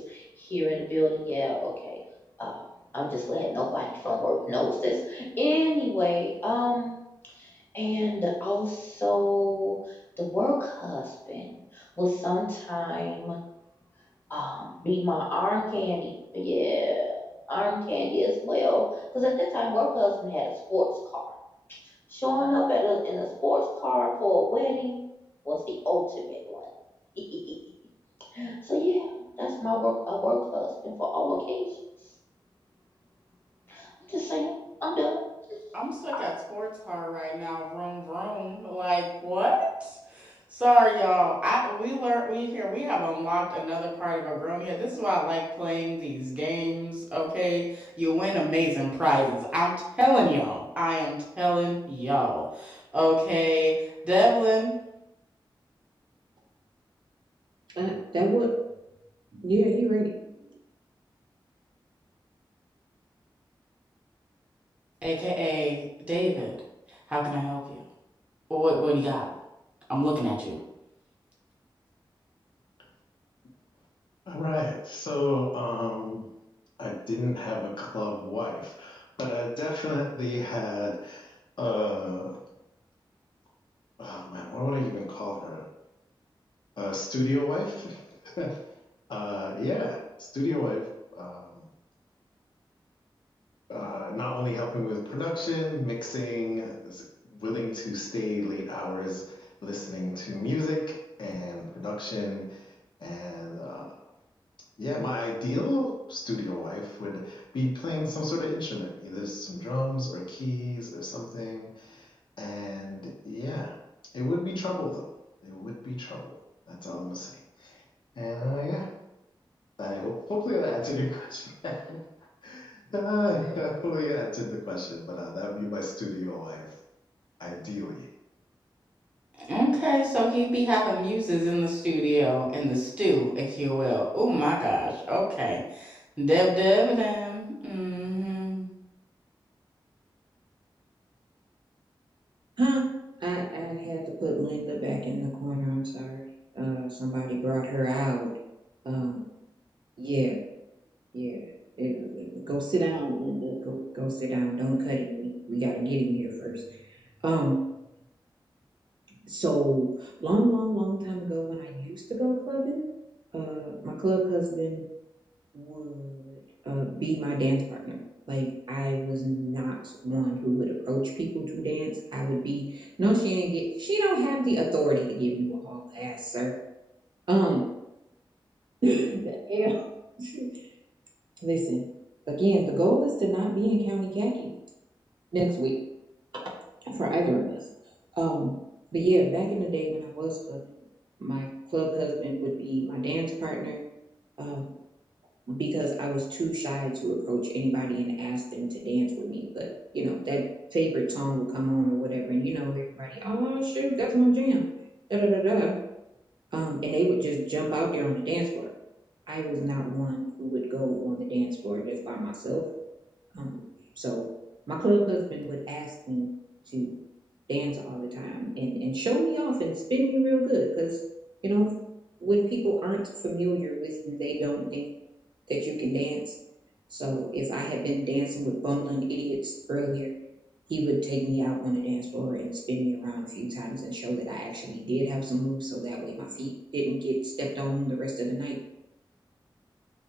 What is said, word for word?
here in the building. Yeah, okay. Uh, I'm just letting nobody from work knows this. Anyway, um, and also the work husband will sometime um be my arm candy. Yeah, arm candy as well. Because at that time, work husband had a sports car. Showing up at a, in a sports car for a wedding was the ultimate one. So yeah, that's my work a work husband for all occasions. I'm just saying, I'm done. I'm stuck at sports car right now. Vroom vroom. Like what? Sorry, y'all. I we learned we here we have unlocked another part of a room here. This is why I like playing these games. Okay, you win amazing prizes. I'm telling y'all. I am telling y'all. Okay, Devlin. Uh, that would, yeah, he ready. A K A David. How can I help you? What what do you got? I'm looking at you. All right, so um, I didn't have a club wife, but I definitely had, uh, oh man, what would I even call her? A studio wife? uh, yeah, studio wife. Um, uh, not only helping with production, mixing, is willing to stay late hours listening to music and production, and uh, yeah, my ideal studio wife would be playing some sort of instrument, either some drums or keys or something. And yeah, it would be trouble though. It would be trouble. That's all I'm gonna say. And uh, yeah, I hope, hopefully that answered your question. uh, hopefully it answered the question, but uh, that would be my studio wife, ideally. Okay, so he'd be having muses in the studio, in the stew, if you will. Oh my gosh. Okay. Deb Deb Deb. Mm-hmm. Huh? I, I had to put Linda back in the corner. I'm sorry. Uh, somebody brought her out. Um, yeah, yeah. It- go sit down, Linda. Go, go sit down. Don't cut him. We, we gotta get him here first. Um, so long, long, long time ago when I used to go clubbing, uh, my club husband would uh, be my dance partner. Like I was not one who would approach people to dance. I would be, no, she ain't get, she don't have the authority to give you a hall pass, sir. Um, the hell. Listen, again, the goal is to not be in county khaki next week for either of us. Um, but yeah, back in the day when I was clubbing, my club husband would be my dance partner. Um, because I was too shy to approach anybody and ask them to dance with me. But, you know, that favorite song would come on or whatever, and you know, everybody, oh, shoot, that's my jam, da da da da. Um, and they would just jump out there on the dance floor. I was not one who would go on the dance floor just by myself. Um, so my club husband would ask me to dance all the time and, and show me off and spin me real good. Because, you know, when people aren't familiar with you, they don't think that you can dance. So if I had been dancing with bumbling idiots earlier, he would take me out on the dance floor and spin me around a few times and show that I actually did have some moves, so that way my feet didn't get stepped on the rest of the night.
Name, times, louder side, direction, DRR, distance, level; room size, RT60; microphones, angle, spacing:
voice 1, 0.0-2.0 2.4-2.6 2.9-7.0 7.3-13.4 14.3-17.2 17.5-21.3 21.7-21.8 22.1-25.0 25.4-26.7 27.1-27.5 28.3-31.8 33.7-34.5 34.8-35.2 35.5-35.6 36.9-37.0, left 1 dB, 25° left, -5 dB, 0.7 m, -28 dB
voice 2, 35.7-54.7 65.0-66.6 67.1-67.8 68.5-69.2 69.9-70.6 129.4-138.8, equal, 15° right, -5 dB, 0.7 m, -26 dB
voice 3, 57.7-58.5 59.4-60.1 142.6-142.9 143.2-146.3 146.5-148.3 148.8-149.3 150.0-150.4 151.1-151.5 151.8-156.6 157.2-157.6 159.2-162.8 163.3-164.8 165.5-168.0 168.3-176.5 177.3-177.6 178.8-179.8 180.2-180.5 181.4-181.9 182.3-184.5 185.3-185.7 186.3-186.5 186.8-187.6 188.2-188.6 188.9-190.7 191.2-193.8 194.4-194.8 195.5-200.4 200.7-204.6 205.1-205.7 206.5-208.7 209.3-212.6 213.3-213.6 214.0-214.3 214.7-216.3 216.7-217.0 217.5-221.0 221.4-221.7 222.2-224.9 225.5-226.2 226.9-230.1 230.7-238.6, right 1 dB, 60° right, -2 dB, 0.5 m, -28 dB
voice 4, 74.3-76.3 76.8-82.4 84.0-85.7 86.8-88.1 88.4-88.7 89.1-91.7 93.7-102.7 103.0-103.9 104.8-113.8 114.1-115.1 115.4-116.4 116.7-117.3 117.6-117.8 118.2-119.0 119.8-122.1 122.4-126.8 127.4-128.1, left 1 dB, 65° left, -3 dB, 0.5 m, -32 dB
2.5 x 2.0 x 2.7 m, 0.89 s
wide cardioid pair, 95°, 9 cm